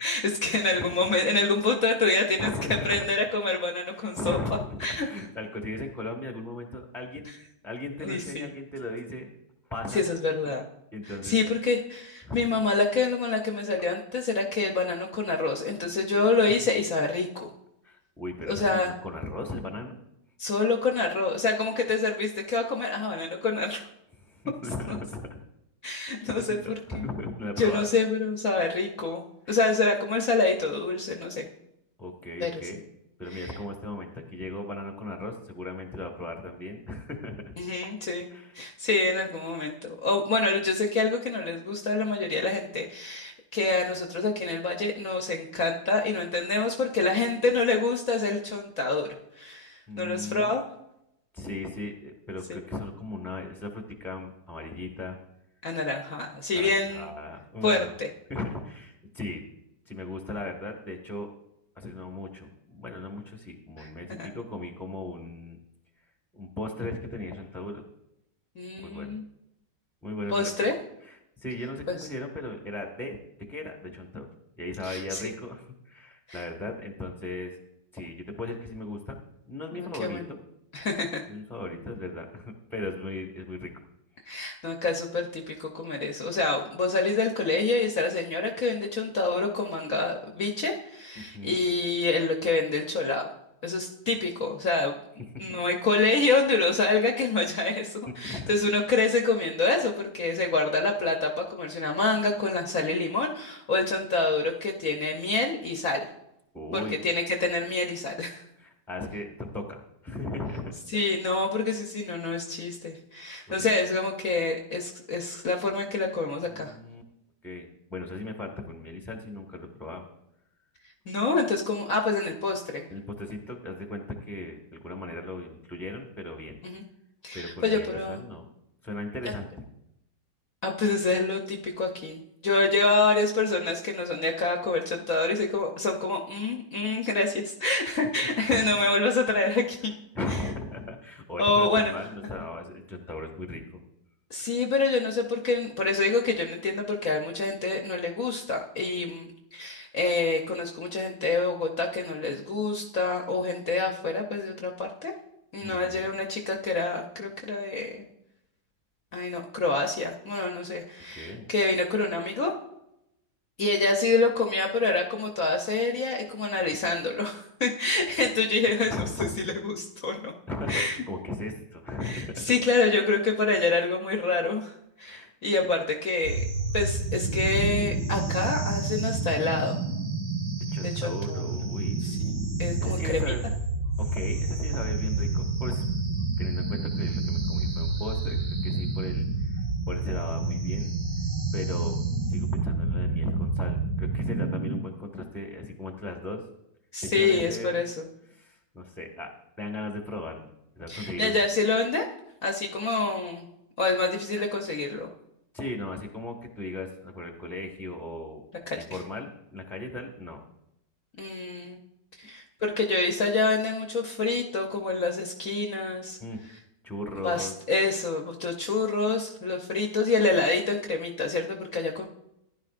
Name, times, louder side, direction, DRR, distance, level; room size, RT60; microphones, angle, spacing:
voice 1, 0.0-2.5 2.8-4.4 4.8-5.3 8.0-8.5 9.9-10.6 11.0-17.5 18.5-18.9 20.4-23.8 24.9-25.0 25.8-26.6 26.9-27.1 27.6-31.4 32.4-32.7 33.3-33.5 37.6-38.3 38.5-49.1 49.4-50.6 52.5-52.6 55.6-57.1 57.6-58.1 63.8-63.9 64.2-64.3 68.6-69.2 70.3-70.7 71.9-72.1 74.8-75.2 76.3-76.4 79.7-80.3 80.7-81.2 84.3-93.3 93.6-95.0 95.4-106.0 106.7-108.4 110.9-116.8 121.1-122.9 126.6-126.8 127.2-128.2 130.6-139.9 141.4-142.0 144.3-155.1 155.5-158.1 159.1-162.5 163.6-170.3 170.7-171.0 172.0-174.7 175.0-176.4 176.7-179.8 180.8-181.6 182.0-183.3 196.9-198.1 200.9-202.1 202.4-203.5 203.8-205.1 208.7-208.8 211.2-211.8 212.2-216.2 217.2-222.0, left 3 dB, 55° left, 2 dB, 1.2 m, -27 dB
voice 2, 2.4-3.1 3.8-7.3 7.6-9.3 9.7-10.0 10.4-10.5 10.9-11.4 12.2-12.4 17.8-20.0 24.3-25.4 26.2-27.8 29.5-29.6 32.0-32.8 33.2-37.5 38.3-38.7 49.9-50.6 51.3-55.2 56.5-57.9 58.3-59.4 59.9-61.3 61.8-65.6 66.3-67.8 68.8-69.2 70.0-70.5 71.1-74.3 74.6-77.6 77.9-79.2 79.5-80.4 81.3-83.7 91.1-91.6 95.3-95.4 98.2-98.5 106.5-106.9 108.6-111.1 113.5-113.7 116.5-117.0 117.4-120.0 122.9-126.6 127.3-128.4 128.8-129.5 138.5-138.6 140.1-143.8 144.4-144.5 155.6-156.1 161.1-161.5 168.9-169.4 170.5-172.5 173.5-173.6 175.0-175.3 180.6-182.0 182.8-183.4 184.0-185.8 186.4-188.4 188.6-189.3 189.9-190.9 191.5-192.0 192.3-196.4 197.0-197.8 198.3-199.3 199.6-201.4 205.5-210.4 211.2-211.3 216.2-216.4 216.8-217.5, left 2 dB, ahead, 3 dB, 1.4 m, -37 dB
sound 1, 176.2-194.8, right 3 dB, 90° right, 2.7 m, -29 dB
15.0 x 11.0 x 2.5 m, 0.81 s
omnidirectional pair, 1.8 m